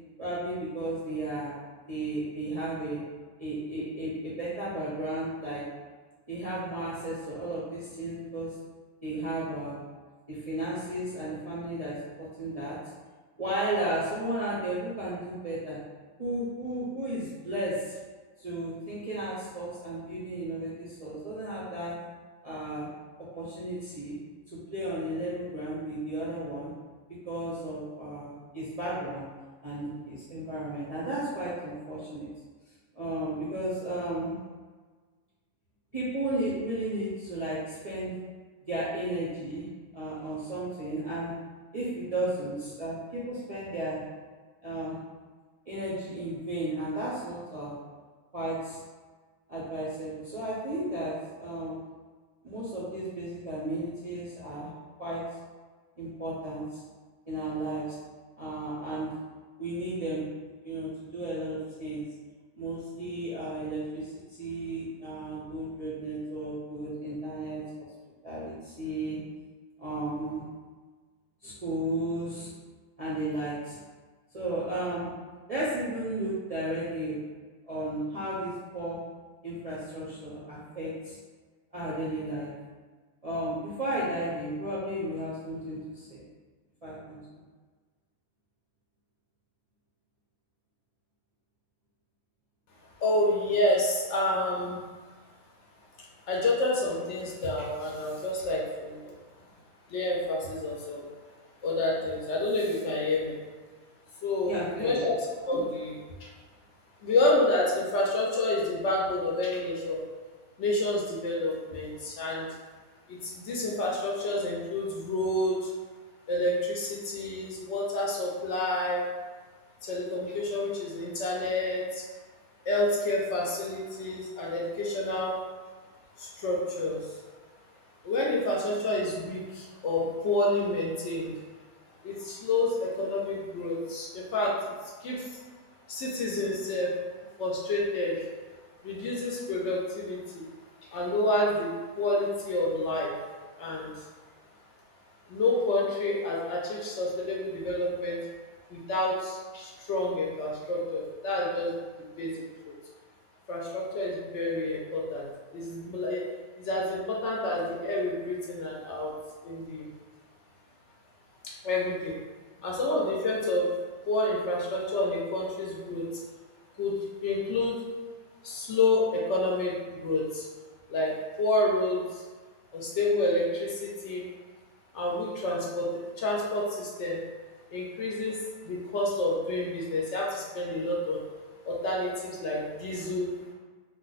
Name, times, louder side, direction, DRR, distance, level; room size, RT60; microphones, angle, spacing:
voice 1, 0.2-1.5 1.9-3.0 3.4-5.6 6.3-8.6 9.0-9.8 10.3-12.8 13.4-15.8 16.2-17.9 18.4-22.0 22.4-22.9 23.3-24.2 24.5-26.7 27.3-29.2 29.6-32.3 32.9-34.4 35.9-38.2 38.7-39.7 39.9-41.3 41.7-44.0 44.6-45.0 45.7-47.8 48.3-48.8 49.5-51.8 52.4-54.7 55.0-55.2 56.0-56.8 57.3-58.0 58.4-59.1 59.6-60.3 60.6-62.0 62.6-64.1 64.4-67.6 68.2-69.2 69.8-70.4 71.4-72.5 73.0-73.8 74.3-75.1 75.5-77.2 77.7-79.0 79.4-81.2 81.7-82.5 83.2-86.2 86.8-87.4 104.4-105.1, right 1 dB, 45° right, -9 dB, 0.5 m, -34 dB
voice 2, 93.0-94.8 96.3-99.2 99.9-101.1 101.6-103.4 104.2-105.2 105.5-106.0 107.0-110.0 110.6-112.5 113.1-115.7 116.3-119.0 119.8-122.0 122.7-125.4 126.2-127.2 128.0-131.3 132.0-134.5 135.0-135.4 135.9-136.9 137.4-138.2 138.8-140.5 140.9-141.7 142.0-143.1 143.6-144.1 145.3-148.2 148.7-151.7 152.2-152.7 153.5-156.2 156.6-159.1 159.4-159.9 161.4-162.2 162.6-163.7 164.1-166.1 166.8-166.9 167.2-167.8 168.4-170.5 170.9-172.2 172.7-174.3 174.9-175.9 176.2-177.2 177.7-178.4 178.6-181.2 181.6-183.3, left 2 dB, 65° left, -3 dB, 0.8 m, -29 dB
2.5 x 2.2 x 3.8 m, 1.4 s
omnidirectional pair, 1.4 m